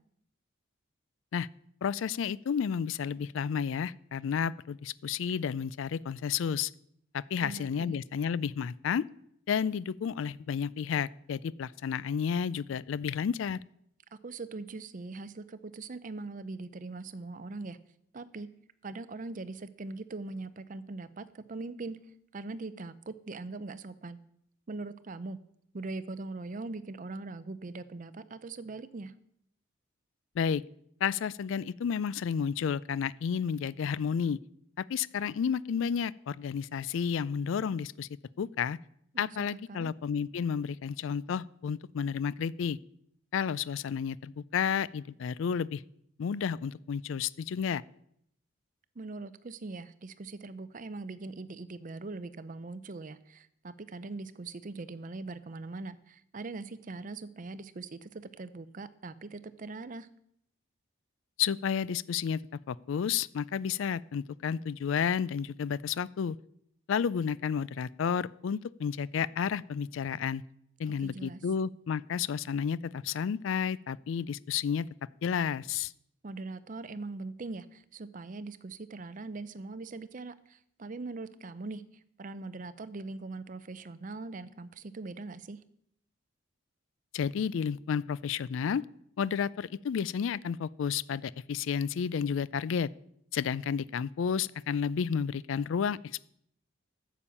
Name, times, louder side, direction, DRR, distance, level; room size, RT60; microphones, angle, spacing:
voice 1, 1.8-6.7 7.1-9.0 9.5-13.6 30.4-30.6 31.0-34.4 34.8-38.1 38.4-38.8 39.2-42.8 43.3-45.8 46.2-47.8 61.4-62.4 62.7-66.4 66.9-70.4 70.8-74.9 75.2-75.9 87.1-88.8 89.2-92.9 93.3-96.2, left 7 dB, 65° left, 21 dB, 0.3 m, -31 dB
voice 2, 7.4-8.0 14.1-17.8 18.1-18.5 18.8-22.0 22.3-24.2 24.7-25.4 25.7-29.1 39.1-39.9 49.0-60.1 71.0-71.4 76.2-81.8 82.2-85.6, right 3 dB, 40° right, 14 dB, 0.5 m, -41 dB
9.6 x 7.1 x 7.1 m, 0.72 s
head